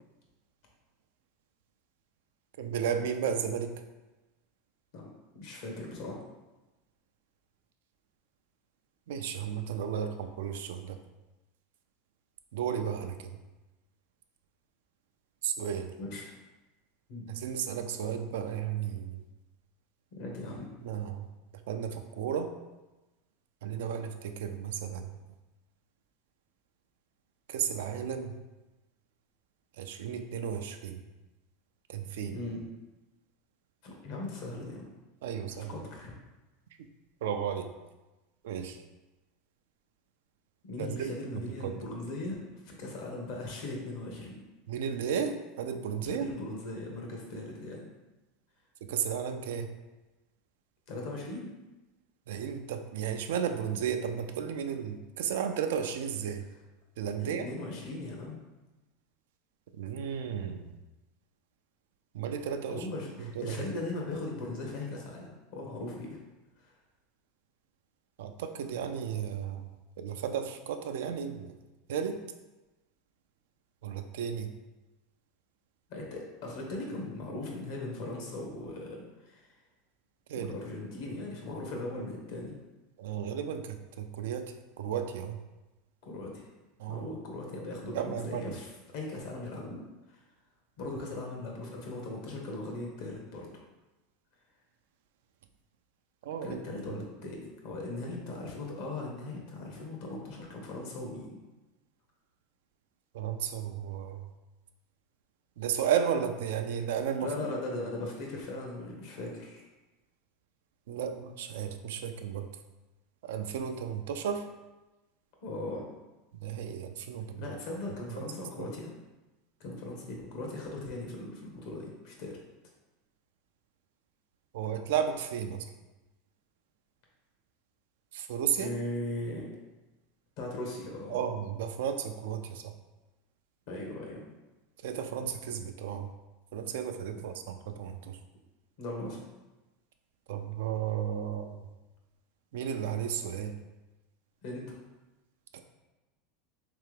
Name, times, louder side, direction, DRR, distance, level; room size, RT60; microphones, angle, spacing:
voice 1, 2.6-3.7 9.1-11.0 12.5-13.4 15.4-15.9 17.3-19.2 20.8-21.3 21.7-22.5 23.6-25.1 27.5-28.4 29.8-31.0 31.9-32.4 35.2-35.8 37.2-37.7 38.4-38.8 40.8-41.7 44.7-46.3 48.8-49.7 52.3-56.5 57.0-57.5 59.8-60.7 62.1-62.9 63.3-63.6 68.2-69.7 70.0-71.6 71.9-72.2 73.8-74.5 80.3-80.5 83.0-85.4 86.8-87.1 87.9-88.6 96.2-97.0 103.1-104.3 105.6-107.5 110.9-112.5 113.2-114.5 116.4-117.5 118.1-118.3 118.6-118.7 124.5-125.7 128.1-128.7 131.1-132.7 134.8-136.1 136.5-138.2 140.3-141.7 142.5-143.6 145.5-145.6, right 8 dB, 80° right, 7 dB, 0.4 m, -34 dB
voice 2, 5.3-6.2 16.0-16.2 17.1-17.2 20.2-20.7 32.3-32.7 33.8-34.8 35.7-36.1 40.7-42.4 42.6-44.4 46.1-47.9 50.9-51.5 57.4-58.4 62.7-66.2 66.6-66.7 75.9-79.0 79.2-79.5 80.3-82.6 86.0-86.5 86.9-89.8 90.1-90.2 90.8-93.5 96.4-101.4 107.2-109.6 115.4-115.8 117.3-118.9 119.6-122.4 128.6-129.5 130.4-131.2 133.7-134.3 138.8-139.2 144.4-144.8, left 2 dB, 70° left, -1 dB, 1.2 m, -39 dB
3.4 x 3.4 x 3.3 m, 1.1 s
hypercardioid pair, 105°, 0 cm